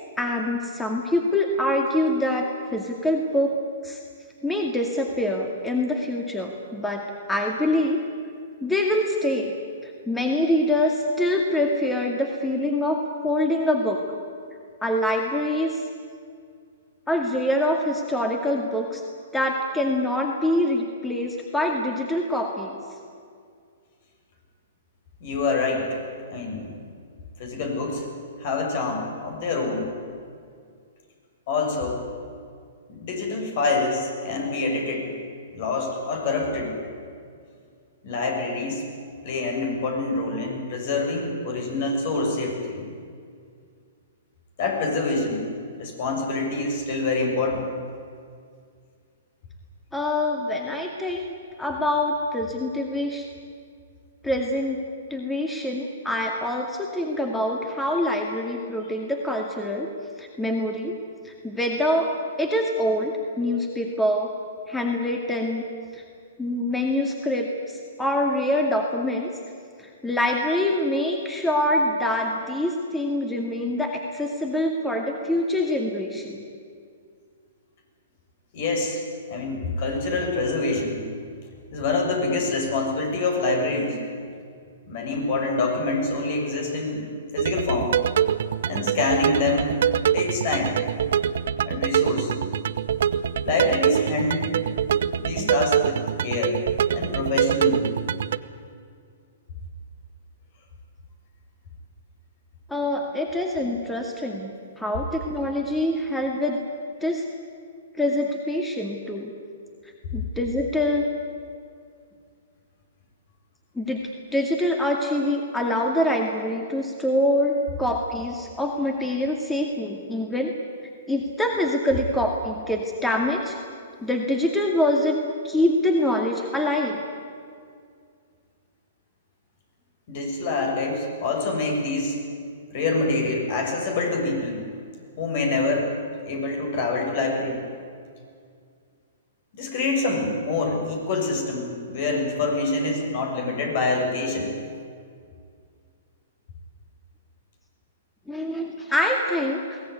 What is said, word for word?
And some people argue that physical books may disappear in the future, but I believe they will stay. Many readers still prefer the feeling of holding a book. Our libraries are rare of historical books that cannot be replaced by digital copies. You are right. I mean, physical books have a charm of their own. Also, digital files can be edited, lost, or corrupted. Libraries play an important role in preserving original source safely. That preservation responsibility is still very important. Uh, when I think about presentation, presentation, I also think about how library protect the cultural memory, whether it is old newspaper, handwritten manuscripts, or rare documents. Library make sure that these things remain the accessible for the future generation. Yes, I mean, cultural preservation is one of the biggest responsibility of libraries. Many important documents only exist in physical form, and scanning them takes time and resource. Libraries handle these tasks with care and professionalism. Uh, it is interesting how technology help with this preservation too. Digital Di- digital archiving allow the library to store copies of material safely, even if the physical copy gets damaged. The digital version keep the knowledge alive. Digital archives also make these rare material accessible to people who may never able to travel to library. This creates a more equal system where information is not limited by a location. Mm, I think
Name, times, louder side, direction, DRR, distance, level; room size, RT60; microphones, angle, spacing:
voice 1, 0.2-3.6 3.8-4.0 4.4-8.0 8.6-9.5 9.8-14.0 14.8-15.8 17.1-19.0 19.3-22.7 49.9-53.3 54.2-54.8 55.1-59.9 60.2-61.0 61.2-64.3 64.7-65.6 65.9-66.0 66.4-69.3 69.8-76.4 95.3-95.5 102.7-106.6 107.0-107.3 108.0-109.3 110.1-111.1 113.8-114.0 114.3-120.5 121.1-123.6 124.0-127.0 148.3-149.8, left 1 dB, 5° left, 1 dB, 2.3 m, -25 dB
voice 2, 25.2-26.0 26.3-26.7 27.4-28.1 28.4-29.9 31.5-32.0 32.9-35.1 35.5-36.7 38.0-38.8 39.2-42.9 44.6-45.4 45.8-47.8 78.5-79.0 79.3-81.0 81.7-84.0 84.9-87.1 87.3-87.9 88.7-89.8 90.1-90.8 91.6-92.3 93.4-94.5 95.2-96.6 96.9-98.0 130.1-132.2 132.7-134.6 135.2-135.9 136.3-137.7 139.5-144.5, left 3 dB, 55° left, 1 dB, 7.0 m, -26 dB
sound 1, 87.4-98.4, right 9 dB, 70° right, 0.8 m, -24 dB
22.5 x 17.5 x 9.7 m, 2.2 s
hypercardioid pair, 135°, 0 cm